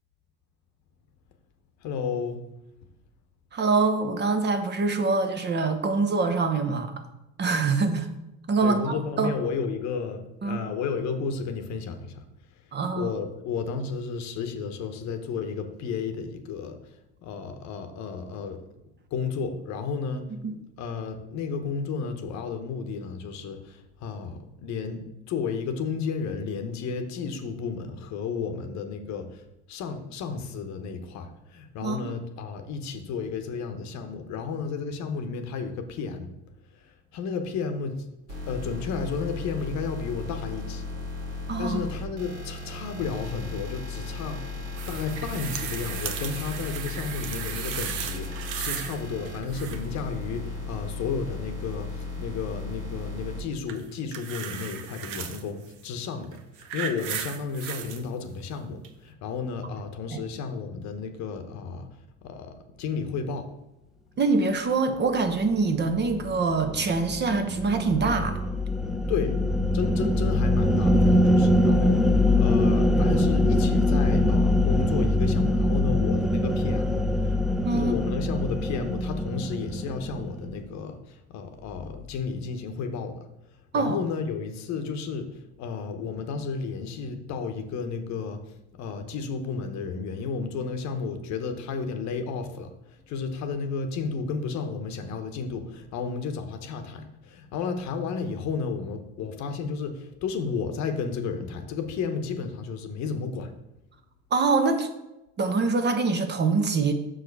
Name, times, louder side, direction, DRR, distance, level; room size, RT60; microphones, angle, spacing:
voice 1, 1.8-2.4 8.6-12.2 12.9-16.8 17.2-18.6 19.1-20.3 20.8-29.4 29.7-36.3 37.1-38.0 38.5-40.9 41.6-44.6 44.9-56.4 56.7-61.9 62.2-63.5 69.1-69.4 69.7-77.4 77.7-83.2 83.7-88.4 88.8-92.7 93.1-103.5, left 5 dB, 50° left, 7 dB, 1.0 m, -32 dB
voice 2, 3.5-6.9 7.4-8.1 8.5-9.4 10.4-10.6 12.7-13.1 20.4-20.6 31.8-32.1 41.5-41.8 60.1-60.2 64.2-68.3 77.6-78.0 83.7-84.0 104.3-104.9 105.4-106.9, right 4 dB, 30° right, 7 dB, 0.9 m, -24 dB
sound 1, 38.3-53.4, left 3 dB, 80° right, 2.3 m, -36 dB
sound 2, 44.8-49.0 49.3-50.0 53.7-55.4 56.2-58.0 58.8-58.9, right 8 dB, 65° right, 0.8 m, -35 dB
sound 3, 66.0-80.5, left 1 dB, ahead, 0.5 m, -23 dB
6.2 x 4.8 x 4.6 m, 0.92 s
hypercardioid pair, 75°, 34 cm